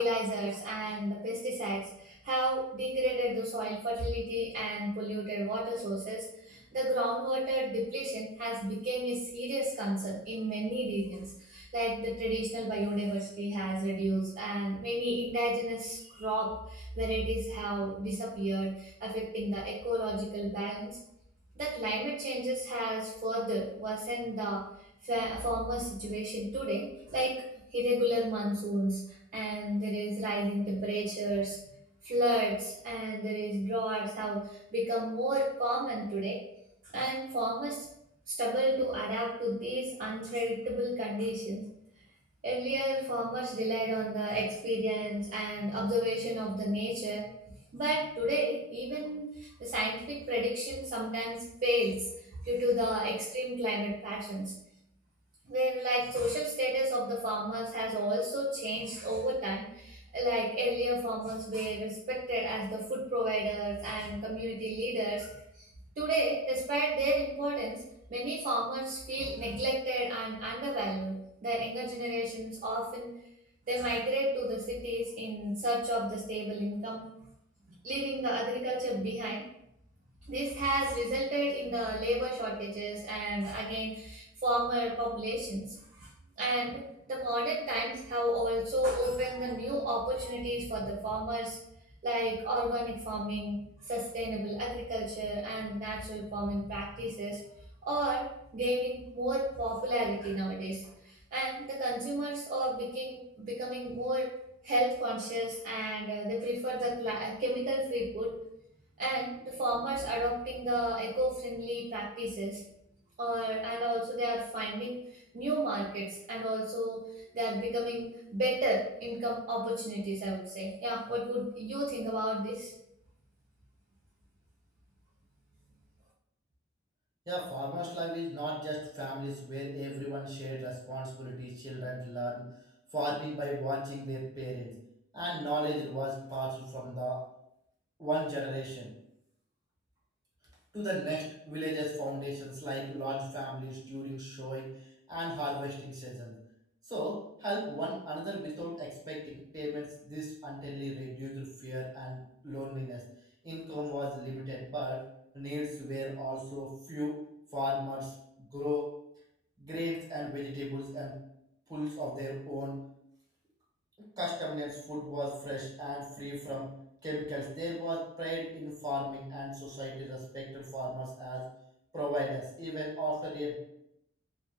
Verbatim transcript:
fertilizers and pesticides have degraded the soil fertility and polluted water sources, the groundwater depletion has become a serious concern in many regions. Like the traditional biodiversity has reduced, and many indigenous crop varieties have disappeared, affecting the ecological balance. The climate changes has further worsened the fa- farmer situation today, like irregular monsoons, and there is rising temperatures, floods, and there is droughts have become more common today, and farmers struggle to adapt to these unpredictable conditions. Earlier, farmers relied on the experience and observation of the nature, but today, even the scientific prediction sometimes fails due to the extreme climate patterns. Where like social status of the farmers has also changed over time. Like earlier, farmers were respected as the food providers and community leaders. Today, despite their importance, many farmers feel neglected and undervalued. The younger generations often they migrate to the cities in search of the stable income, leaving the agriculture behind. This has resulted in the labor shortages and again farmer populations. And the modern times have also opened the new opportunities for the farmers like organic farming, sustainable agriculture, and natural farming practices are gaining more popularity nowadays. And the consumers are becoming, becoming more health conscious, and uh, they prefer the chemical free food, and the farmers adopting the eco-friendly practices, or and also they are finding new markets, and also they are becoming better income opportunities, I would say. Yeah, what would you think about this? Yeah, farmers' life is not just families where everyone shared responsibilities. Children learn farming by watching their parents, and knowledge was passed from the one generation to the next. Villages foundations like large families during sowing and harvesting seasons. So help one another without expecting payments. This until reduced fear and loneliness. Income was limited, but needs were also few. Farmers grow grains and vegetables and pulls of their own. Customers' food was fresh and free from chemicals. There was pride in farming, and society respected farmers as providers. Even after a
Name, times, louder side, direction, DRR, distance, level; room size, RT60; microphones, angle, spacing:
voice 1, 0.0-21.0 21.6-24.6 25.0-27.4 27.7-29.0 29.3-31.6 32.0-36.4 36.9-37.9 38.3-41.6 42.4-47.3 47.7-52.1 52.4-54.5 55.5-65.6 66.0-67.8 68.1-73.1 73.7-77.1 77.8-79.4 80.3-85.7 86.0-86.1 86.4-86.8 87.1-91.6 92.0-93.6 93.9-97.4 97.9-98.3 98.5-104.3 104.6-108.3 109.0-112.6 113.2-122.7, right 1 dB, 40° right, -5 dB, 0.4 m, -32 dB
voice 2, 127.3-132.5 132.9-134.7 135.1-137.2 138.0-138.9 140.7-146.4 146.8-153.0 153.4-155.0 155.3-157.2 157.5-158.1 158.5-158.9 159.6-161.2 161.7-162.8 164.2-166.7 167.0-171.5 171.9-173.5, equal, 20° right, -5 dB, 0.8 m, -36 dB
2.1 x 2.0 x 2.9 m, 0.78 s
head